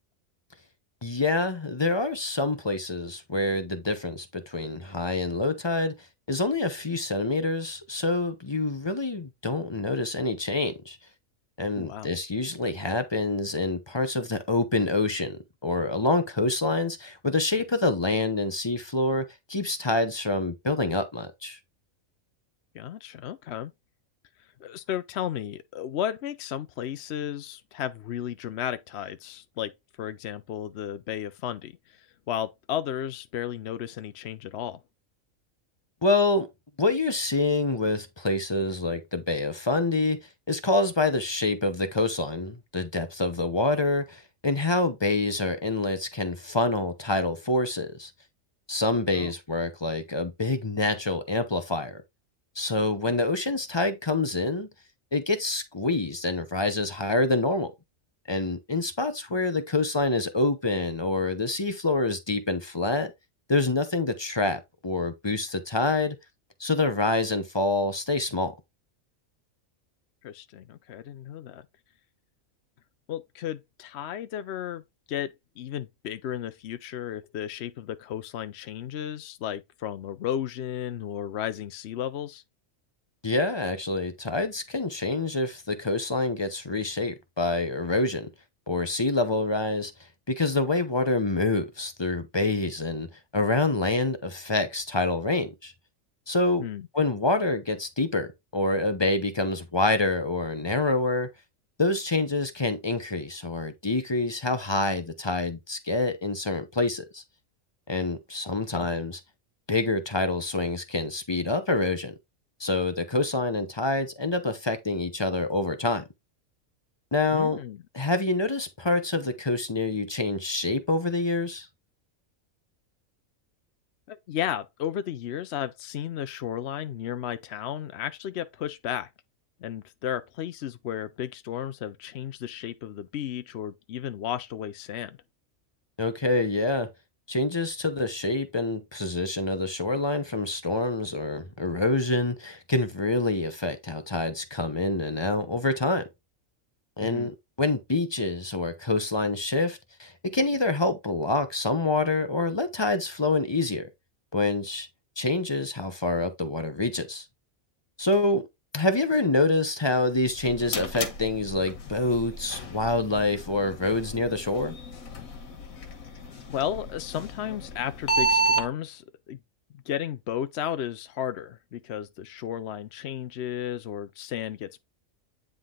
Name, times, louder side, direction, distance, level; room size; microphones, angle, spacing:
voice 1, 1.0-6.0 6.3-11.0 11.6-21.6 36.0-36.5 36.8-40.2 40.5-48.1 48.7-52.0 52.6-54.7 55.1-57.7 58.3-63.1 63.5-66.2 66.6-68.5 83.2-88.3 88.7-89.9 90.3-93.1 93.3-95.7 96.3-96.7 96.9-101.3 101.8-107.2 107.9-109.2 109.7-112.1 112.6-116.0 117.1-117.6 117.9-121.7 136.0-136.9 137.3-146.1 147.0-153.9 154.3-154.9 155.2-157.3 158.0-158.5 158.7-164.8, left 2 dB, 25° left, 0.6 m, -26 dB
voice 2, 11.7-12.1 22.7-23.7 24.6-34.8 49.2-49.3 70.2-71.7 73.1-74.8 75.1-82.4 96.6-96.9 108.7-108.9 117.3-117.8 124.1-129.1 129.6-135.2 147.0-147.3 166.5-169.4 169.9-174.8, left 10 dB, 65° left, 0.8 m, -34 dB
sound 1, 160.2-168.7, right 2 dB, 80° left, 1.7 m, -32 dB
9.5 x 3.8 x 3.7 m
omnidirectional pair, 1.4 m